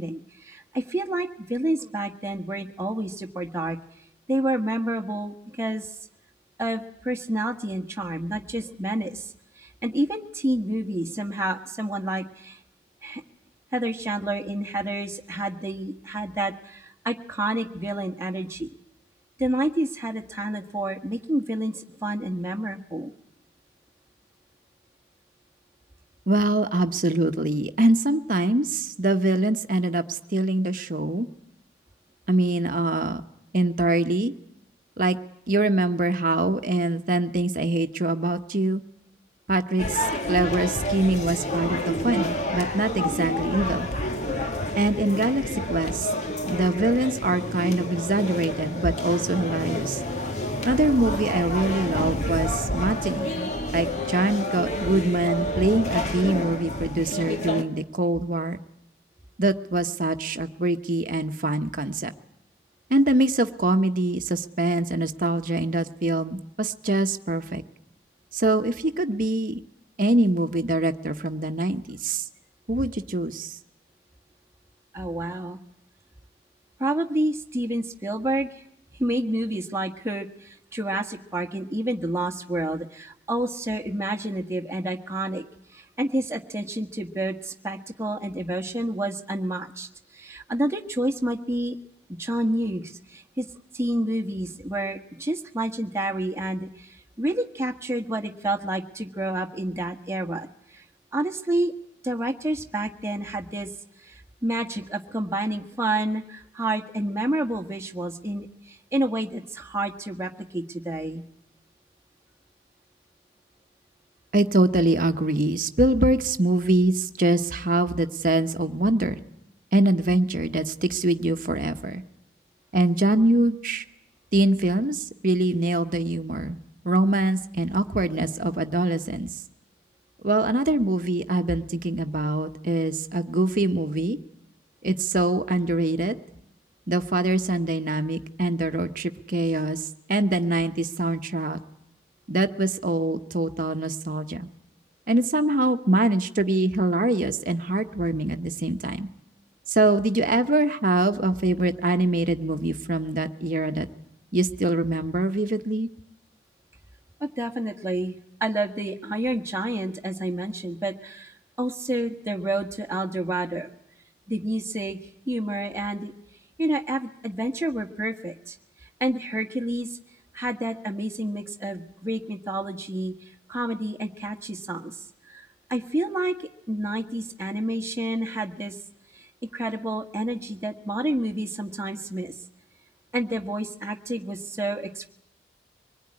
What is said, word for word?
feeling. I feel like villains back then weren't always super dark. They were memorable because of personality and charm, not just menace. And even teen movies, somehow someone like Heather Chandler in Heather's had the had that iconic villain energy. The nineties had a talent for making villains fun and memorable. Well, absolutely. And sometimes the villains ended up stealing the show. I mean, uh, entirely. Like, you remember how in ten Things I Hate You About You, Patrick's clever scheming was part of the fun, but not exactly evil. And in Galaxy Quest, the villains are kind of exaggerated but also hilarious. Another movie I really loved was Matinee, like John Go- Goodman playing a B-movie producer during the Cold War. That was such a quirky and fun concept. And the mix of comedy, suspense, and nostalgia in that film was just perfect. So, if you could be any movie director from the nineties, who would you choose? Oh wow. Probably Steven Spielberg. He made movies like Hook, Jurassic Park, and even The Lost World, all so imaginative and iconic. And his attention to both spectacle and emotion was unmatched. Another choice might be John Hughes. His teen movies were just legendary and really captured what it felt like to grow up in that era. Honestly, directors back then had this magic of combining fun, heart, and memorable visuals in, in a way that's hard to replicate today. I totally agree. Spielberg's movies just have that sense of wonder and adventure that sticks with you forever. And John Hughes' teen films really nailed the humor, romance, and awkwardness of adolescence. Well, another movie I've been thinking about is a goofy movie. It's so underrated. The father son dynamic and the road trip chaos and the nineties soundtrack. That was all total nostalgia. And it somehow managed to be hilarious and heartwarming at the same time. So, did you ever have a favorite animated movie from that era that you still remember vividly? Oh, definitely. I love the Iron Giant, as I mentioned, but also the Road to El Dorado. The music, humor, and you know, av- adventure were perfect. And Hercules had that amazing mix of Greek mythology, comedy, and catchy songs. I feel like nineties animation had this incredible energy that modern movies sometimes miss. And the voice acting was so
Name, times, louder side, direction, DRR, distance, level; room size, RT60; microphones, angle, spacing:
voice 1, 0.0-3.8 4.3-6.0 6.6-12.6 13.0-13.2 13.7-18.7 19.4-23.1 74.9-75.6 76.8-78.6 79.0-85.4 85.7-89.9 90.1-91.8 92.2-93.5 93.7-100.8 101.1-101.7 102.0-103.7 104.0-111.2 157.2-158.1 158.4-163.7 164.3-165.0 165.3-166.1 166.6-168.6 168.8-170.0 170.3-176.4 176.7-178.8 179.1-179.3 179.5-182.3 183.1-185.1, right 1 dB, 15° right, 1 dB, 1.5 m, -29 dB
voice 2, 26.3-31.3 32.3-33.2 33.5-34.3 35.0-35.2 35.5-38.8 39.5-43.9 44.8-46.1 46.4-50.0 50.6-58.6 59.4-62.1 62.9-67.6 68.3-69.6 70.0-72.2 72.7-73.5 114.3-119.2 119.7-122.0 122.7-123.8 124.3-126.6 126.8-129.3 130.2-134.2 134.8-136.2 136.9-141.6 142.3-144.5 145.1-149.1 149.7-153.9 154.3-155.9, right 2 dB, 50° right, 8 dB, 1.1 m, -24 dB
sound 1, 39.8-57.6, left 1 dB, 40° left, 1.9 m, -29 dB
24.5 x 20.5 x 9.8 m, 0.78 s
head